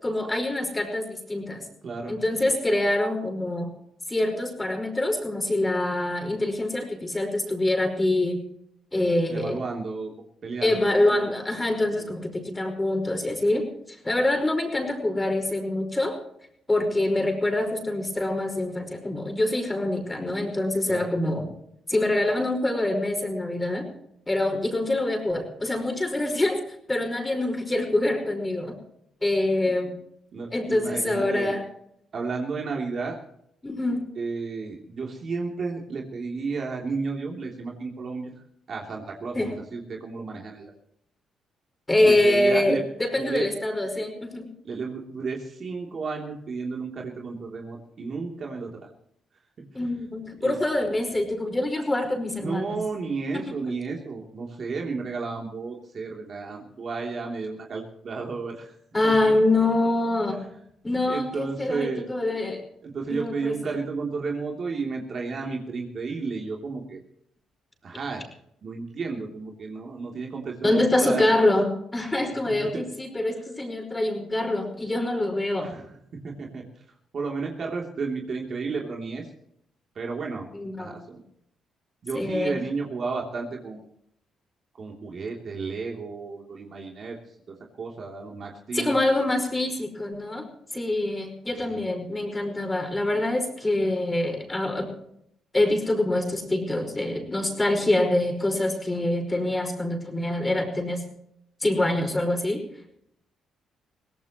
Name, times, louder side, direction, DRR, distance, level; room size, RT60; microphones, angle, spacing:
voice 1, 0.0-1.6 2.1-3.7 4.1-8.4 8.9-9.6 10.6-16.2 16.7-21.5 21.9-23.9 24.3-26.6 26.9-28.8 29.2-29.9 30.5-31.6 33.6-34.1 39.3-39.5 41.9-44.5 49.7-52.8 53.3-53.4 58.9-60.4 60.8-62.6 63.1-63.5 70.6-75.7 80.5-81.0 82.1-82.6 88.7-90.5 90.7-94.9 95.5-101.0 101.6-102.6, left 1 dB, 15° left, 3 dB, 5.1 m, -25 dB
voice 2, 1.8-2.2 9.3-10.1 10.4-11.2 20.9-21.1 29.7-29.8 30.3-31.6 32.1-33.2 34.1-40.7 42.0-42.8 43.1-43.5 44.6-48.9 50.4-50.6 52.4-58.7 59.0-59.3 60.3-60.5 61.1-62.0 62.8-67.0 67.8-68.2 68.6-71.2 72.2-72.9 75.6-76.6 77.1-79.3 79.9-80.5 80.8-81.2 82.0-83.9 84.7-87.2 87.5-88.9 91.6-91.8, right 4 dB, 50° right, 0 dB, 3.2 m, -32 dB
23.0 x 17.5 x 3.1 m, 0.73 s
cardioid pair, 90°, 0 cm